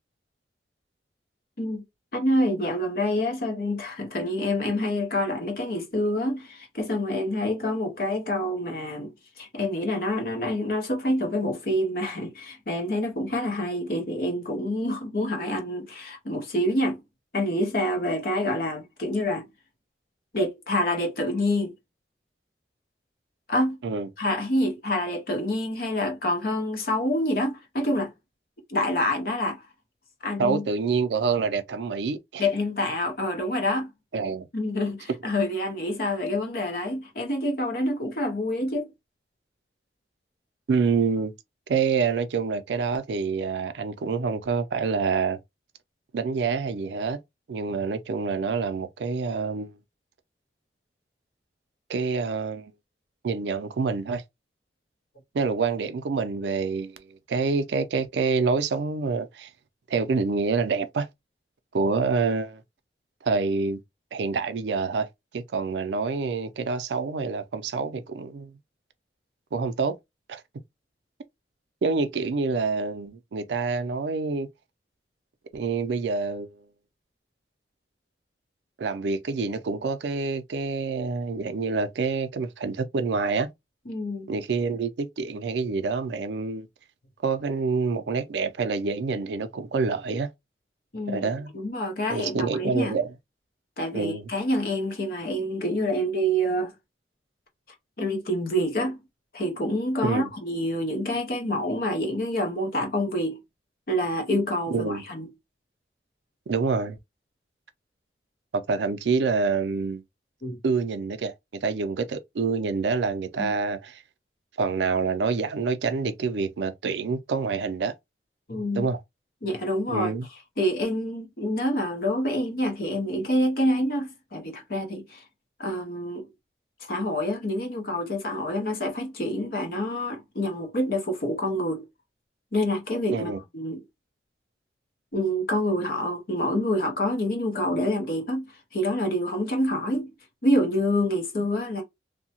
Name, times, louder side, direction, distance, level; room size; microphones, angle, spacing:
voice 1, 2.1-17.0 17.3-19.4 20.3-21.7 23.5-23.8 24.2-28.1 28.7-29.6 30.2-30.7 32.4-33.9 34.5-38.9 83.9-84.3 90.9-91.3 91.5-93.0 93.8-96.7 98.0-99.0 99.3-103.4 103.9-105.3 110.4-110.6 113.4-113.5 118.5-118.9 119.4-120.1 120.6-125.2 125.6-126.3 126.8-131.9 132.5-133.8 135.1-140.1 140.4-141.8, left 1 dB, 55° left, 0.8 m, -27 dB
voice 2, 30.4-32.4 34.1-34.5 40.7-41.3 41.7-45.4 46.1-47.2 47.5-49.7 51.9-52.7 53.2-54.2 55.3-57.0 57.3-59.5 59.9-61.1 61.7-62.6 63.2-63.8 64.1-65.1 65.3-68.5 69.5-69.9 70.3-70.4 71.8-74.5 75.5-76.5 78.8-83.5 84.3-86.7 87.2-90.3 91.1-91.5 92.1-93.1 93.9-94.2 100.0-100.3 104.7-105.0 106.5-107.0 108.5-110.0 110.6-111.3 111.6-114.0 114.6-117.9 118.8-119.0 119.9-120.2 133.1-133.4, right 4 dB, 80° right, 0.4 m, -27 dB
2.7 x 2.1 x 2.7 m
head